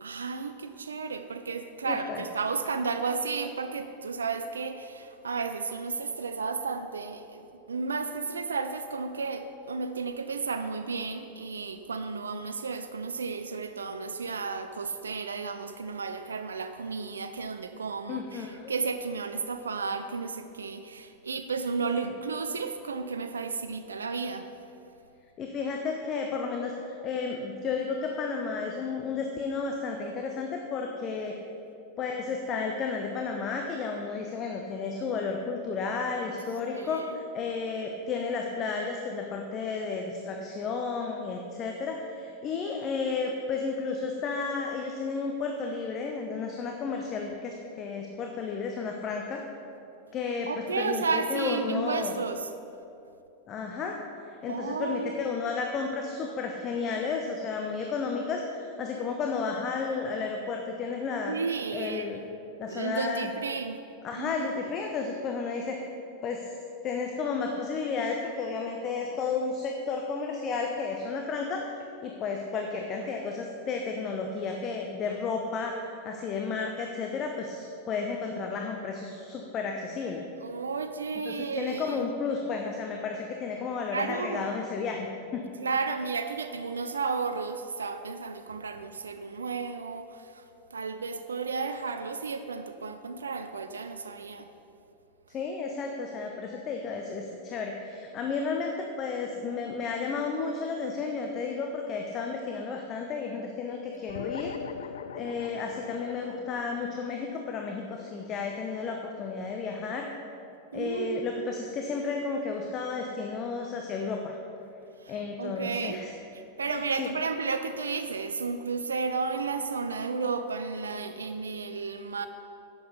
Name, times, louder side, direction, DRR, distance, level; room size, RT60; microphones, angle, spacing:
voice 1, 0.0-24.5 36.5-37.2 50.5-52.5 54.4-55.3 61.3-62.3 62.7-63.8 64.1-64.6 80.4-82.1 83.9-84.6 85.6-90.4 90.7-94.5 110.7-111.5 115.0-116.1 116.3-122.3, right 4 dB, 70° right, 9 dB, 0.5 m, -33 dB
voice 2, 1.8-2.2 18.1-18.7 25.4-31.4 32.0-49.4 50.1-52.1 53.5-54.0 54.4-61.3 61.7-62.2 62.6-63.3 64.0-65.8 66.2-66.5 66.8-71.7 72.0-80.2 81.2-85.1 85.3-85.4 95.3-104.5 105.1-110.1 110.7-114.4 115.1-116.1 116.7-117.1, left 4 dB, 30° left, 2 dB, 0.9 m, -32 dB
sound 1, 104.1-108.9, left 6 dB, 65° left, 0.4 m, -42 dB
11.0 x 7.9 x 5.4 m, 2.7 s
figure-of-eight pair, 90°, 0 cm